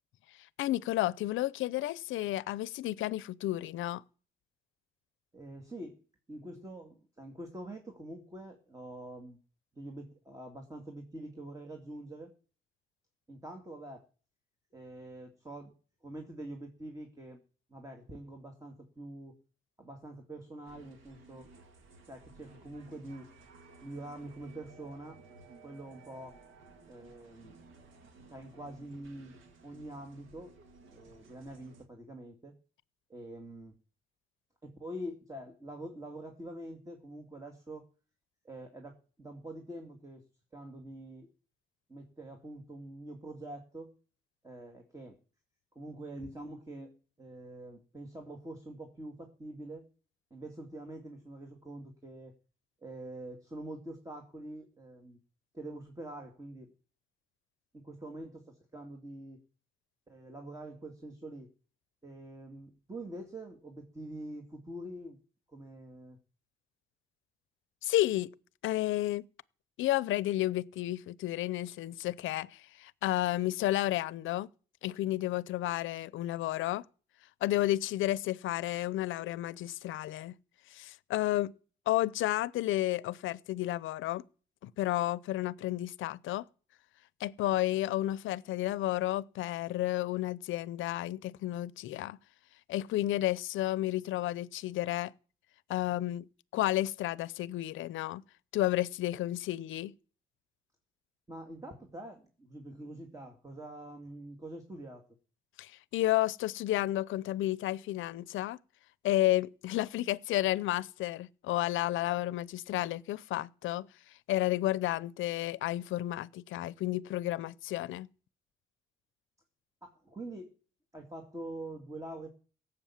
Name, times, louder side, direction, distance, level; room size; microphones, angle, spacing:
voice 1, 0.6-4.0 67.8-68.3 68.6-69.2 69.8-74.5 74.8-76.8 77.4-80.3 80.7-81.5 81.9-84.2 84.6-86.5 87.2-92.2 92.7-95.1 95.7-96.3 96.5-98.2 98.5-99.9 105.6-108.6 109.0-113.9 114.3-118.1, left 15 dB, 80° left, 0.6 m, -31 dB
voice 2, 5.3-6.0 6.3-9.4 9.8-12.3 13.3-14.1 14.7-15.7 16.0-17.4 17.7-19.4 19.8-21.5 22.1-23.4 23.8-25.2 25.6-26.4 26.9-27.6 28.3-29.3 29.6-30.6 30.9-32.6 33.1-33.8 34.6-37.9 38.4-41.3 41.9-43.9 44.4-45.2 45.7-49.9 50.3-52.4 52.8-55.2 55.5-56.7 57.7-59.4 60.1-61.5 62.0-65.2 65.5-66.2 101.3-105.1 119.8-120.5 120.9-122.3, right 1 dB, 15° right, 2.5 m, -45 dB
sound 1, 20.6-31.9, right 3 dB, 80° right, 2.0 m, -56 dB
17.0 x 7.9 x 7.3 m
cardioid pair, 90°, 20 cm